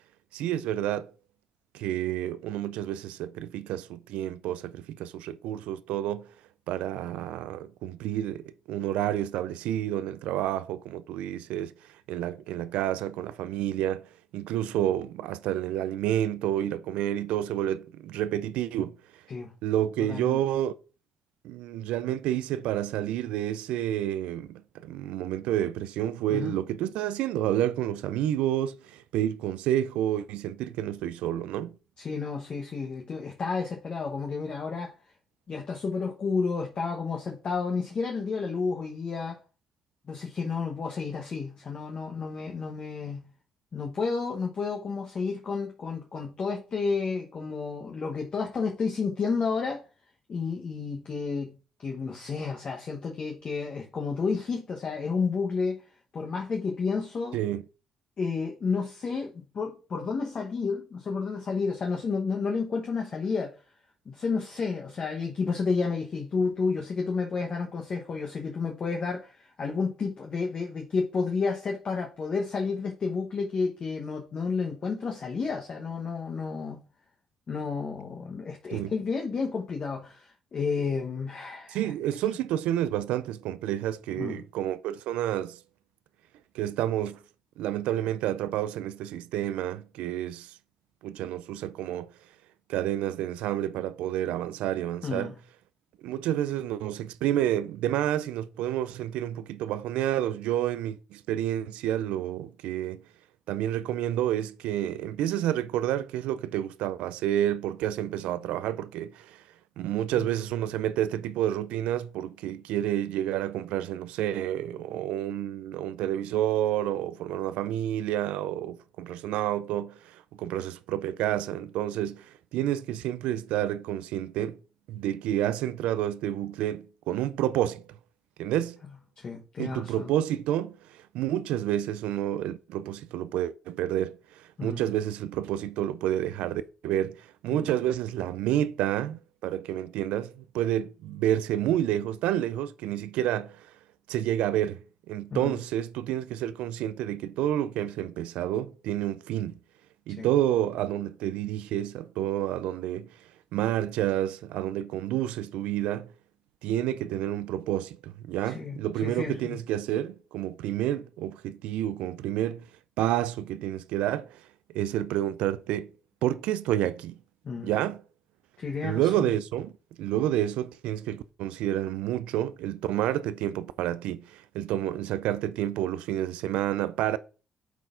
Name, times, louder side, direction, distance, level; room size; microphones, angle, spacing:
voice 1, 0.3-1.1 1.7-6.3 6.7-11.7 12.1-14.0 14.3-19.0 19.6-20.7 21.4-31.8 57.3-57.6 78.7-78.9 81.7-85.6 86.5-87.2 87.6-90.5 91.0-92.1 92.7-95.3 96.0-103.0 103.5-109.4 109.8-124.6 124.9-127.8 128.4-128.8 129.6-143.7 144.1-144.8 145.1-149.6 150.1-153.1 153.5-156.1 156.6-162.6 163.0-164.4 164.7-165.9 166.2-167.2 167.6-168.0 168.8-169.7 170.0-177.2, right 12 dB, 75° right, 0.4 m, -29 dB
voice 2, 20.0-20.4 26.3-26.5 32.0-34.9 35.5-39.4 40.1-43.3 43.7-49.8 50.3-55.8 56.1-57.4 58.2-63.6 64.1-76.8 77.5-81.9 84.2-84.4 95.0-95.3 110.1-110.3 129.2-130.1 134.6-134.9 137.5-137.7 145.3-145.6 150.2-150.3 158.4-159.6 167.4-167.7 168.6-169.3, left 4 dB, 50° left, 1.0 m, -31 dB
11.5 x 4.0 x 2.5 m
hypercardioid pair, 50°, 2 cm